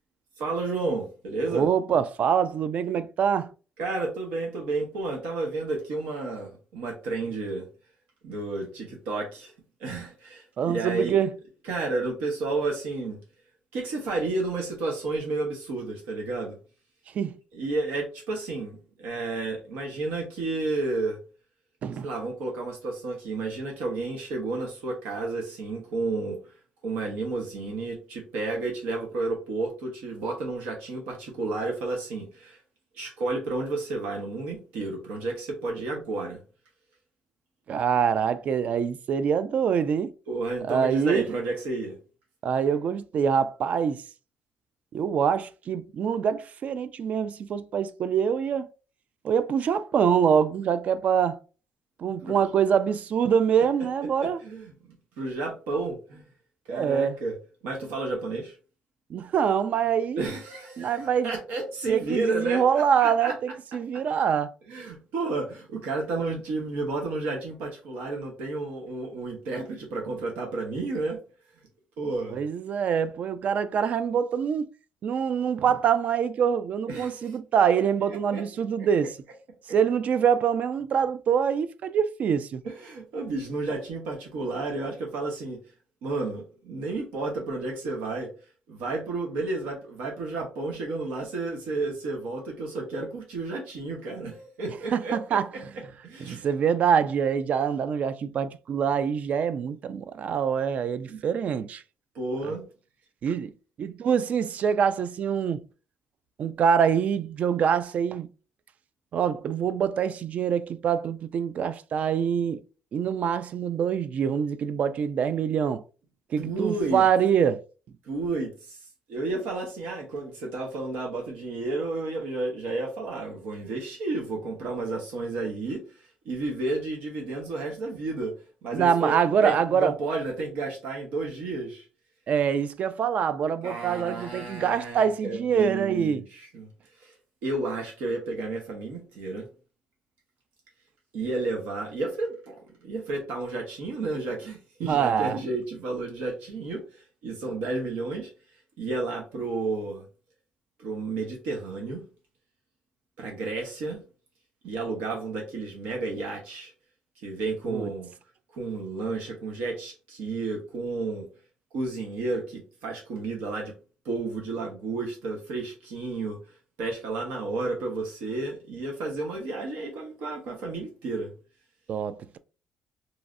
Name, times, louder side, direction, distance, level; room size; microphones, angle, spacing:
voice 1, 0.4-1.7 3.8-7.6 8.2-9.5 9.8-11.2 11.6-13.2 13.7-16.6 17.5-21.2 22.0-26.4 26.8-32.6 32.9-36.4 40.3-42.0 52.2-52.3 54.2-54.7 55.2-56.2 56.7-57.3 57.6-58.6 60.2-63.3 64.7-71.2 72.0-72.4 76.9-77.6 78.1-78.9 82.6-85.6 86.0-88.3 88.7-95.4 96.0-96.5 101.0-101.2 102.1-102.6 116.4-117.0 118.1-128.3 128.6-129.1 129.4-131.9 133.6-136.7 136.9-137.1 137.4-139.5 141.1-148.3 148.8-150.0 150.8-152.0 153.2-154.0 154.6-156.7 157.2-158.1 158.5-161.2 161.7-163.7 164.0-166.4 166.8-171.3, right 3 dB, 90° right, 0.9 m, -31 dB
voice 2, 1.5-3.5 10.6-11.3 17.1-17.4 21.8-22.1 37.7-40.1 40.6-41.3 42.4-44.0 44.9-48.7 49.2-51.4 52.0-54.4 56.7-57.1 59.1-60.2 60.8-61.3 61.9-64.5 72.3-74.7 75.0-79.1 79.7-82.6 94.9-95.5 96.2-101.8 103.2-103.5 103.8-105.6 106.4-108.3 109.1-112.6 112.9-115.8 116.3-117.6 128.7-130.0 132.3-136.2 144.9-145.4 157.7-157.9 171.9-172.4, right 7 dB, 55° right, 0.3 m, -25 dB
3.1 x 2.6 x 2.5 m
cardioid pair, 105°, 3 cm